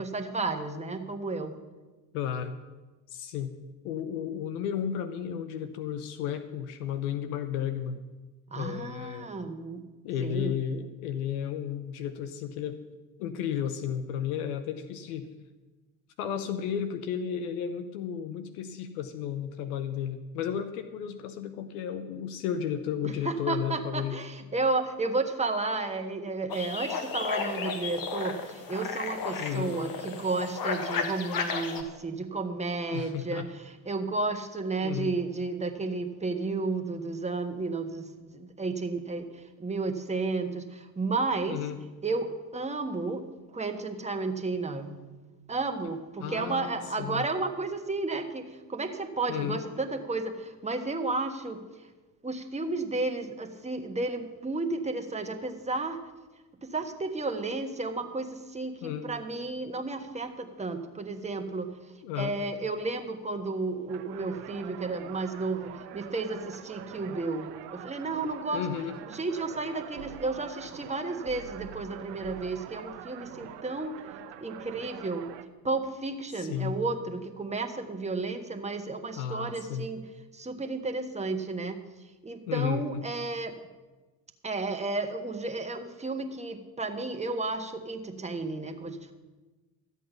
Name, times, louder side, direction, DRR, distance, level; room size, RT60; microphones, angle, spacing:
voice 1, 0.0-1.6 8.5-9.8 10.2-10.5 23.0-33.5 33.8-39.3 39.6-41.6 42.0-43.2 43.5-45.0 45.5-48.4 48.7-51.6 52.2-56.0 56.6-61.7 62.2-68.6 69.1-73.9 74.4-75.3 75.6-80.0 80.3-81.8 82.2-83.5 84.4-89.1, right 3 dB, 15° right, 6 dB, 1.4 m, -32 dB
voice 2, 2.1-2.6 3.1-3.6 3.8-8.0 8.5-9.3 10.0-12.8 13.2-15.3 16.2-24.2 29.4-29.8 32.9-33.5 34.8-35.2 41.5-41.8 46.2-47.3 49.3-49.6 58.8-59.1 62.0-62.3 68.5-69.0 76.3-76.8 79.2-79.9 82.5-83.1, left 9 dB, 70° left, 9 dB, 0.9 m, -33 dB
sound 1, 26.5-31.8, left 5 dB, 45° left, 1.6 m, -34 dB
sound 2, 63.9-75.4, right 11 dB, 60° right, 1.0 m, -45 dB
13.0 x 8.2 x 5.7 m, 1.2 s
hypercardioid pair, 60°, 46 cm